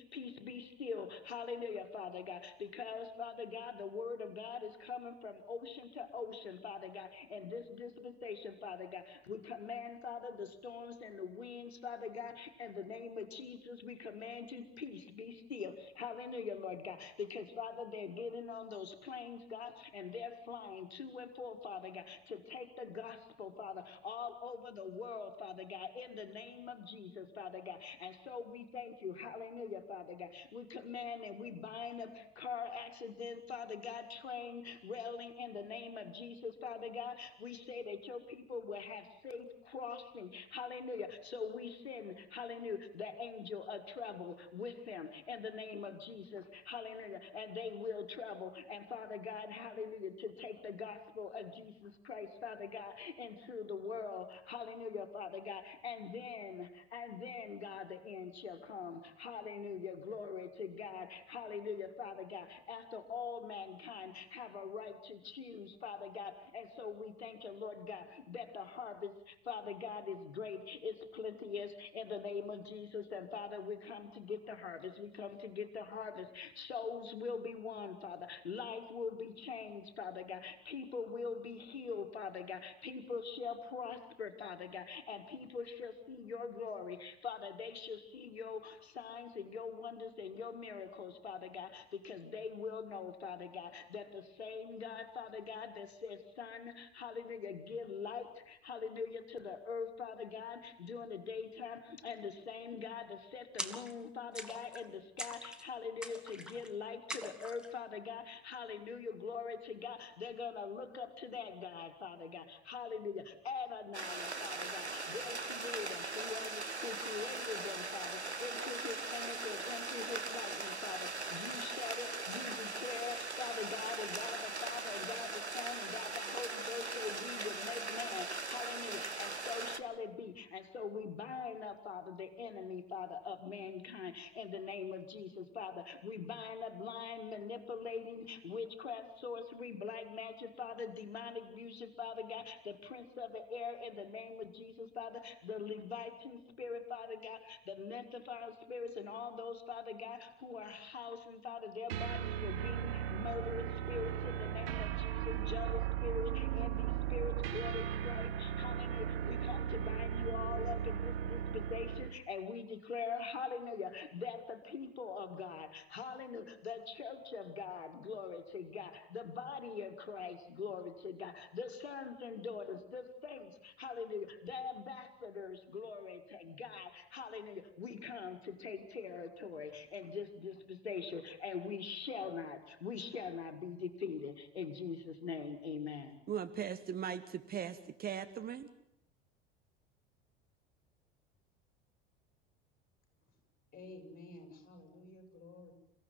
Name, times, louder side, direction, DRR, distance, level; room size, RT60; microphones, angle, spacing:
voice 1, 0.0-186.2, left 6 dB, 75° left, 7 dB, 2.0 m, -43 dB
sound 1, 103.6-104.1 104.3-104.9 105.2-105.7 106.0-106.7 107.1-107.7, equal, ahead, 2.6 m, -44 dB
sound 2, 113.9-129.8, right 3 dB, 90° right, 1.5 m, -40 dB
sound 3, 151.9-162.2, right 10 dB, 65° right, 1.1 m, -37 dB
voice 2, 186.3-188.7, right 8 dB, 30° right, 11 dB, 1.4 m, -39 dB
voice 3, 193.7-195.7, left 2 dB, 25° left, 5 dB, 6.4 m, -52 dB
29.5 x 16.0 x 9.2 m, 0.77 s
figure-of-eight pair, 75°, 32 cm